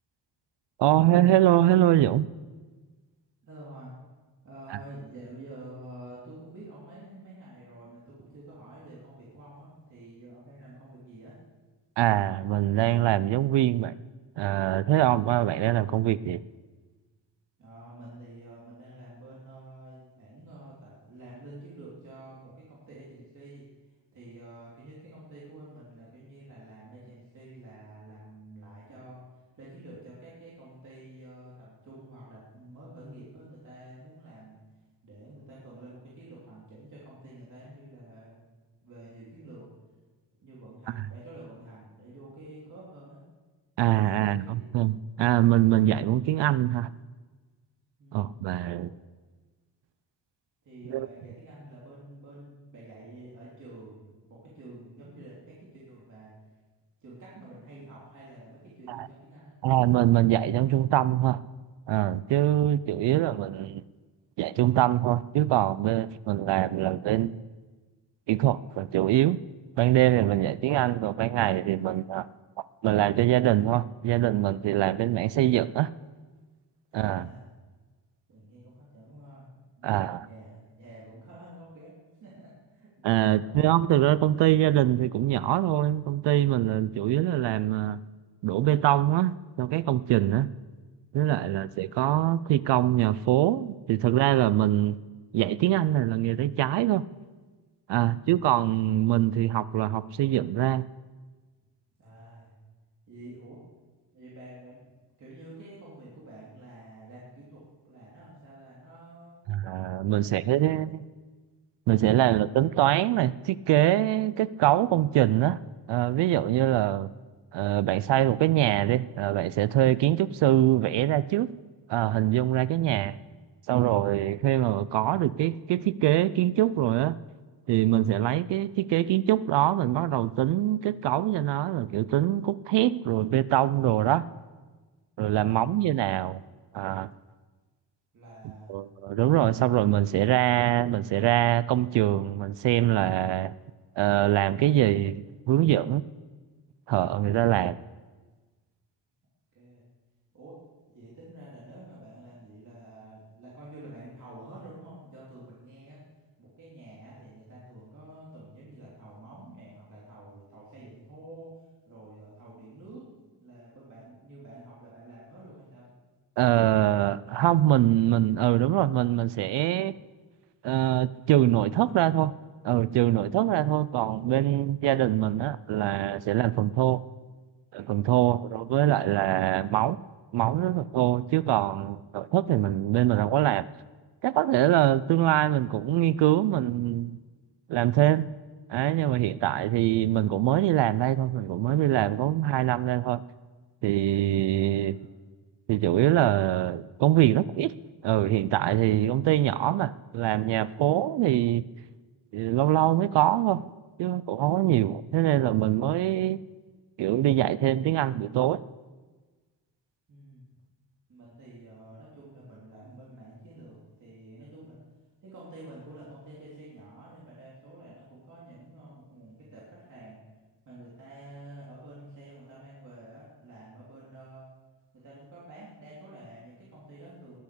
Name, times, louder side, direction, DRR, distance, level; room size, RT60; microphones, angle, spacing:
voice 1, 0.8-2.3 12.0-13.9 14.4-16.4 43.8-46.9 48.1-48.9 50.9-51.1 58.9-59.1 59.6-61.4 61.9-63.8 64.4-67.4 68.3-69.4 69.8-72.3 72.8-75.9 76.9-77.3 79.8-80.3 83.0-88.0 88.4-90.5 91.1-95.0 95.3-97.0 97.9-100.9 109.5-111.0 111.9-115.6 115.9-117.1 117.5-121.5 121.9-123.2 123.7-127.2 127.7-134.3 135.2-136.4 136.7-137.1 138.7-143.5 144.0-146.0 146.9-147.8 166.4-169.9 170.6-172.3 172.6-177.0 177.7-180.0 180.3-183.6 184.2-187.2 187.7-188.3 188.7-193.2 193.8-195.0 195.7-197.7 198.0-201.6 202.3-203.7 204.0-206.4 207.0-208.6, right 14 dB, 75° right, 19 dB, 0.6 m, -24 dB
voice 2, 3.4-3.9 4.4-11.3 17.6-23.6 24.1-34.6 35.0-38.4 38.8-39.7 40.4-43.2 43.9-44.6 48.0-48.8 50.6-56.3 57.0-59.5 76.9-77.4 78.3-79.5 79.8-81.9 82.2-83.6 97.9-98.3 102.0-102.5 103.1-103.6 104.1-109.4 110.1-110.8 135.3-135.8 138.1-138.7 149.5-149.8 150.3-150.6 150.9-156.0 156.4-163.1 163.4-165.9 194.8-195.2 210.1-210.4 211.1-214.8 215.2-220.2 220.6-224.5 224.9-227.4, right 1 dB, 45° right, -7 dB, 3.3 m, -48 dB
20.0 x 8.4 x 6.8 m, 1.3 s
wide cardioid pair, 175°, 42 cm